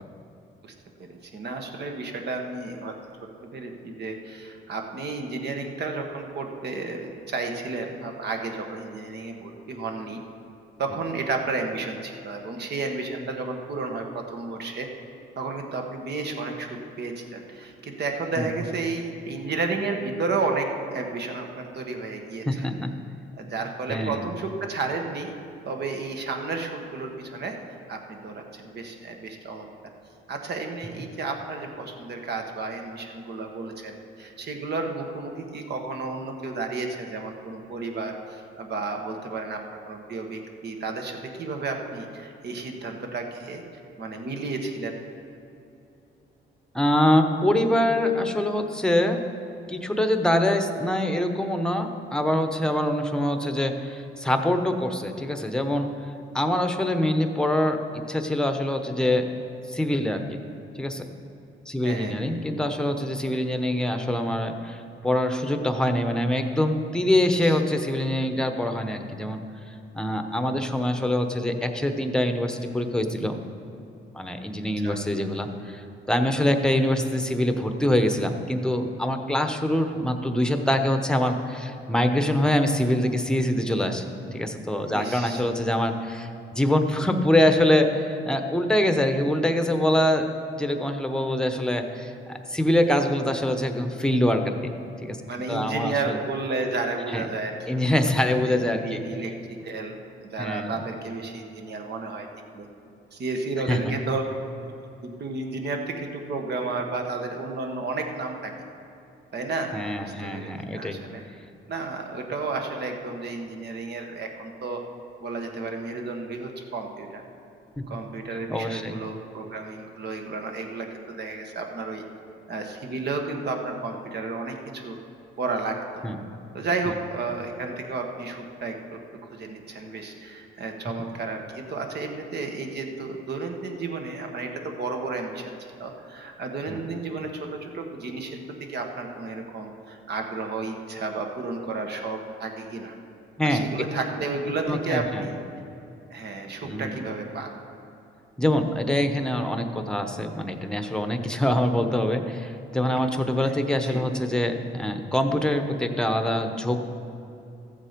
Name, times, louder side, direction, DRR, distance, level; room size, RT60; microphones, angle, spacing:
voice 1, 1.1-3.1 3.4-10.2 10.8-14.9 15.4-22.7 23.4-25.3 25.6-27.5 27.9-29.7 30.3-39.6 39.8-43.6 44.0-44.9 61.8-62.1 67.4-67.6 74.8-75.0 84.9-85.4 95.3-97.5 98.8-99.3 99.6-100.0 100.2-102.3 102.5-102.7 103.1-104.2 105.0-108.5 109.3-111.2 111.7-114.8 115.2-117.2 117.9-122.0 122.5-125.0 125.4-126.1 126.5-129.0 129.3-138.4 138.7-142.9 143.4-145.4 146.1-147.5 152.9-153.1 153.4-153.5 153.9-154.0, right 3 dB, 55° right, 3 dB, 1.4 m, -32 dB
voice 2, 22.5-22.9 23.9-24.3 46.7-49.2 49.7-55.9 56.3-57.8 58.1-59.3 59.7-60.4 60.8-61.0 61.7-69.4 69.9-73.4 74.1-84.1 84.3-90.3 90.5-94.7 95.0-96.2 97.1-97.3 97.7-99.0 100.4-100.8 103.7-103.8 109.7-111.0 117.8-117.9 118.5-119.0 126.0-126.2 136.7-136.8 143.4-143.6 144.7-145.2 146.6-147.0 148.4-156.9, left 1 dB, 5° left, 6 dB, 1.0 m, -24 dB
14.5 x 7.3 x 5.2 m, 2.8 s
cardioid pair, 90°, 20 cm